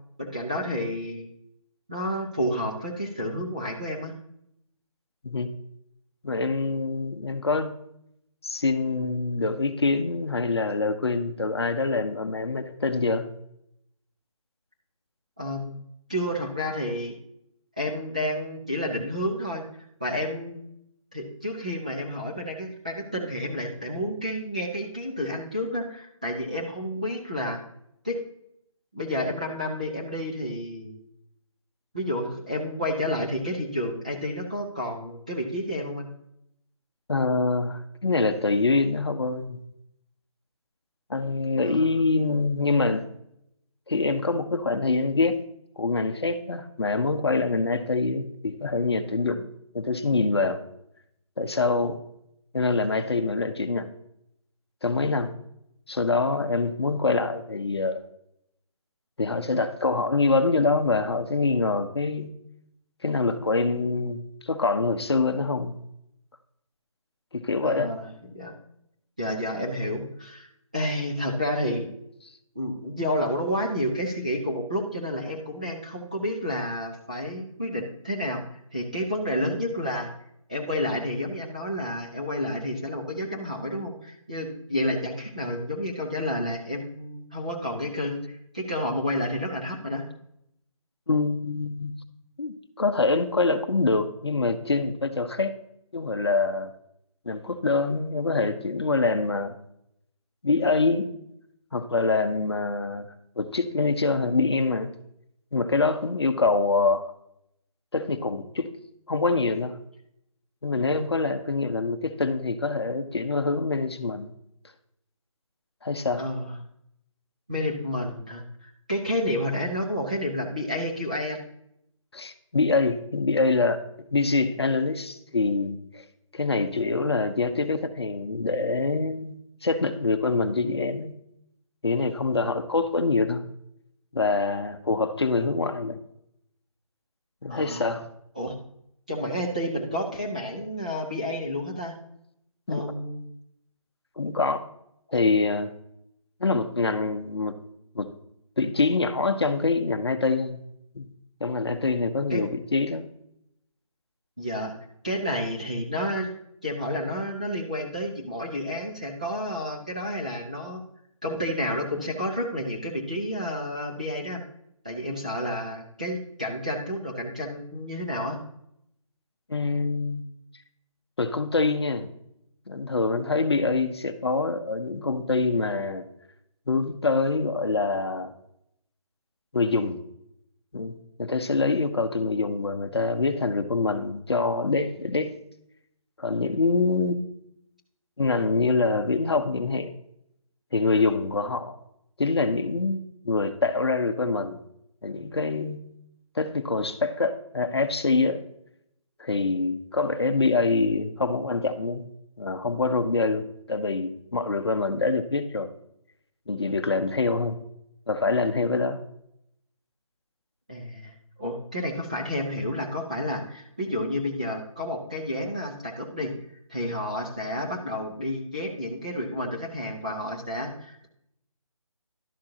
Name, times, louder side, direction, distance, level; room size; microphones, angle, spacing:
voice 1, 0.2-1.3 1.9-4.1 15.4-15.8 16.1-17.1 17.8-20.6 21.1-27.6 28.0-28.2 28.9-31.0 31.9-36.1 41.6-41.9 67.6-68.5 69.2-71.9 72.5-78.4 78.7-80.1 80.5-90.0 116.2-116.6 117.5-121.4 137.5-137.9 138.4-138.5 139.1-141.9 142.7-143.2 145.1-145.2 152.3-152.4 154.4-154.7 155.0-156.3 156.6-160.8 161.2-164.4 164.8-168.4 210.7-211.1 211.4-216.3 216.7-221.1, left 1 dB, 15° right, 0.5 m, -30 dB
voice 2, 5.2-5.6 6.2-7.7 8.4-13.3 37.1-39.6 41.1-43.0 43.9-45.4 45.8-49.5 49.7-50.6 51.4-52.0 52.5-53.9 54.8-55.3 55.9-58.0 59.2-62.3 63.0-65.8 67.3-67.9 91.1-91.9 92.4-95.5 95.9-96.7 97.3-99.5 100.4-101.1 101.7-103.1 103.4-104.9 105.5-107.1 107.9-108.7 109.1-109.8 110.6-114.3 115.8-116.3 122.1-123.8 124.1-126.0 126.3-129.4 129.6-131.1 131.8-133.5 134.1-136.0 137.4-138.1 142.7-142.8 144.2-144.6 145.1-145.7 146.4-147.6 147.9-148.1 148.6-150.6 150.9-151.1 151.4-153.1 169.5-170.2 171.2-172.1 172.7-176.0 176.7-178.3 179.5-180.0 180.7-185.3 186.2-187.2 188.2-189.9 190.7-191.8 192.2-194.6 195.0-195.8 196.4-198.4 199.2-202.0 202.4-205.7 206.5-207.6 208.1-209.0, left 3 dB, 45° left, 0.7 m, -25 dB
11.5 x 7.3 x 2.8 m
figure-of-eight pair, 175°, 18 cm